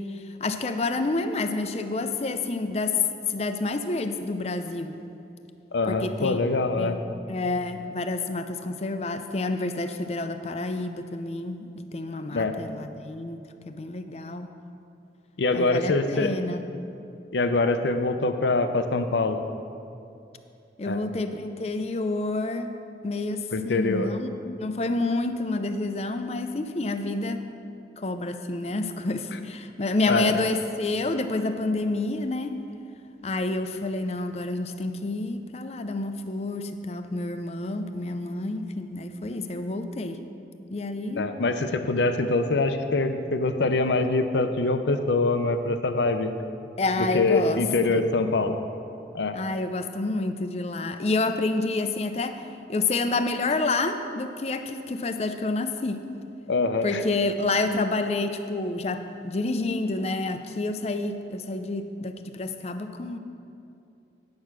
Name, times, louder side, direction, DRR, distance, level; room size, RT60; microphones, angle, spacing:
voice 1, 0.0-3.0 3.3-5.0 5.9-6.4 6.8-7.0 7.3-13.4 13.7-14.5 15.5-16.6 20.8-22.8 23.0-24.3 24.6-27.5 28.0-32.6 33.2-40.2 40.7-41.3 46.8-47.6 47.9-48.0 49.3-56.0 56.8-63.2, left 2 dB, 35° left, 8 dB, 0.5 m, -29 dB
voice 2, 5.7-7.0 12.3-12.6 15.4-16.3 17.3-19.4 20.8-21.0 23.5-24.1 30.1-30.5 41.1-46.3 47.0-48.6 49.1-49.4 56.5-57.0, left 3 dB, 80° left, 8 dB, 0.6 m, -24 dB
9.4 x 6.6 x 6.0 m, 2.6 s
head